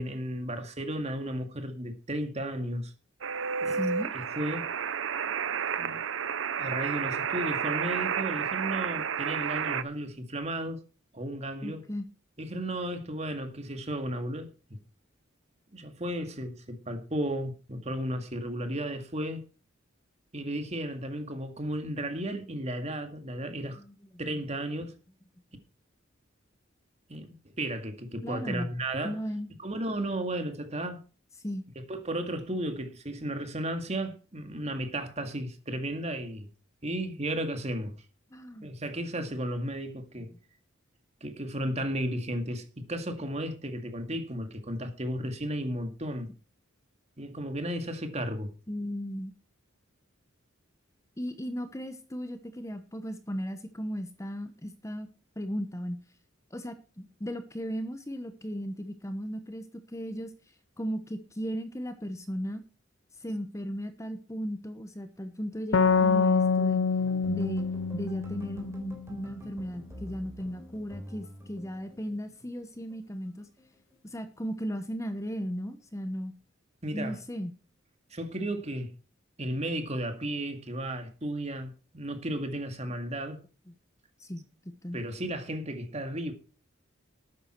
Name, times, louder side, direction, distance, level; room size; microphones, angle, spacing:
voice 1, 0.0-2.9 3.6-3.8 4.1-4.7 5.8-6.0 6.6-10.8 11.1-11.8 12.4-14.8 15.7-19.4 20.3-23.8 24.2-24.9 27.1-29.2 29.6-31.0 31.9-36.5 36.8-38.0 38.6-40.3 41.2-46.3 47.2-48.5 76.8-77.2 78.1-78.9 79.4-83.4 84.9-86.3, right 1 dB, 35° right, 2.2 m, -34 dB
sound 1, 3.2-9.8, right 7 dB, 75° right, 0.6 m, -31 dB
voice 2, 3.7-4.1 5.3-5.4 11.6-12.1 23.4-24.0 24.3-24.4 28.2-28.8 29.0-29.5 31.4-31.6 38.3-38.7 48.7-49.3 51.2-55.1 55.4-56.0 56.5-60.3 60.8-62.6 63.2-66.8 67.3-67.7 67.9-73.5 74.0-76.3 76.9-77.5 83.7-83.8 84.2-85.0, equal, 15° left, 1.0 m, -36 dB
sound 2, 65.7-69.2, left 5 dB, 70° left, 0.5 m, -26 dB
sound 3, 67.0-73.1 73.4-74.5 74.8-75.1 75.4-75.6, equal, 15° right, 4.0 m, -47 dB
12.5 x 9.5 x 4.5 m
head